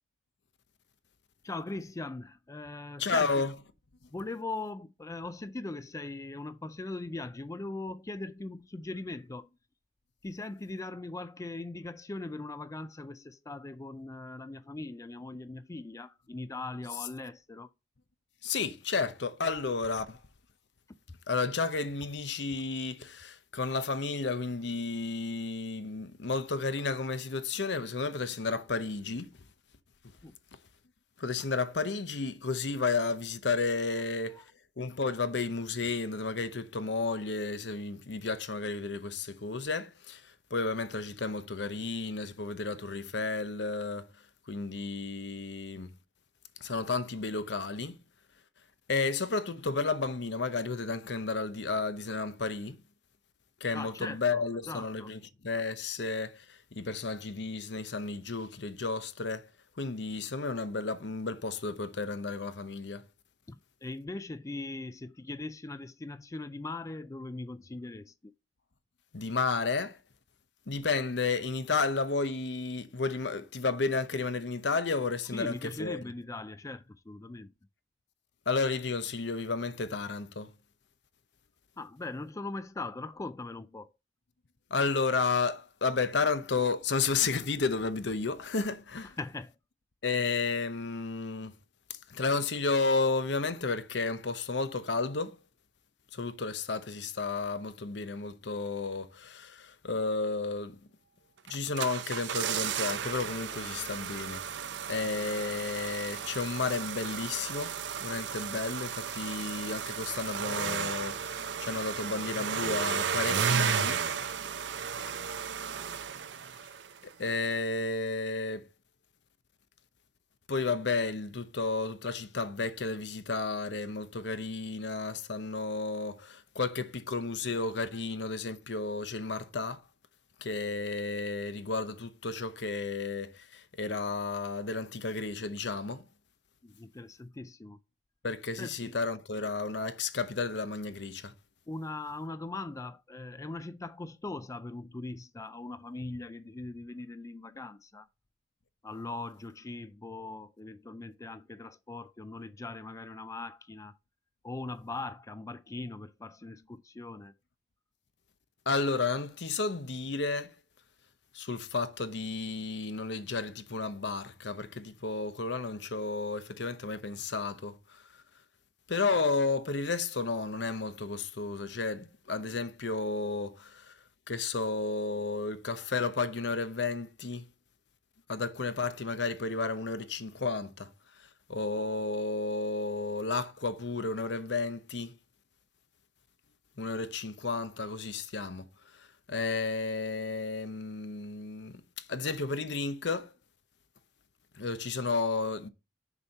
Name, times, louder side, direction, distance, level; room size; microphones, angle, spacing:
voice 1, 1.4-3.4 4.1-9.5 10.2-17.7 20.9-21.0 30.2-30.4 34.3-34.5 53.7-55.1 63.5-68.3 75.3-77.5 81.8-83.9 89.0-89.5 136.6-137.8 138.6-139.0 141.7-148.1 148.8-154.0 154.4-157.3, left 2 dB, 20° left, 0.4 m, -40 dB
voice 2, 3.0-3.5 18.4-20.2 21.3-29.3 31.2-34.4 34.8-44.1 44.5-46.0 46.6-48.0 48.9-52.8 53.6-59.5 59.8-63.0 69.1-70.0 70.7-76.0 78.5-80.5 84.7-89.2 90.0-91.5 92.1-95.4 96.1-100.8 101.5-104.5 104.9-114.0 117.0-118.7 120.5-129.8 130.4-136.0 138.2-141.3 158.7-160.5 161.3-168.0 168.9-173.9 174.3-177.4 178.3-180.9 181.5-185.2 186.8-188.7 189.0-193.3 194.6-195.7, left 4 dB, 70° left, 0.8 m, -32 dB
sound 1, 101.5-117.0 117.2-117.3, right 7 dB, 70° right, 0.6 m, -34 dB
6.8 x 4.4 x 5.4 m
head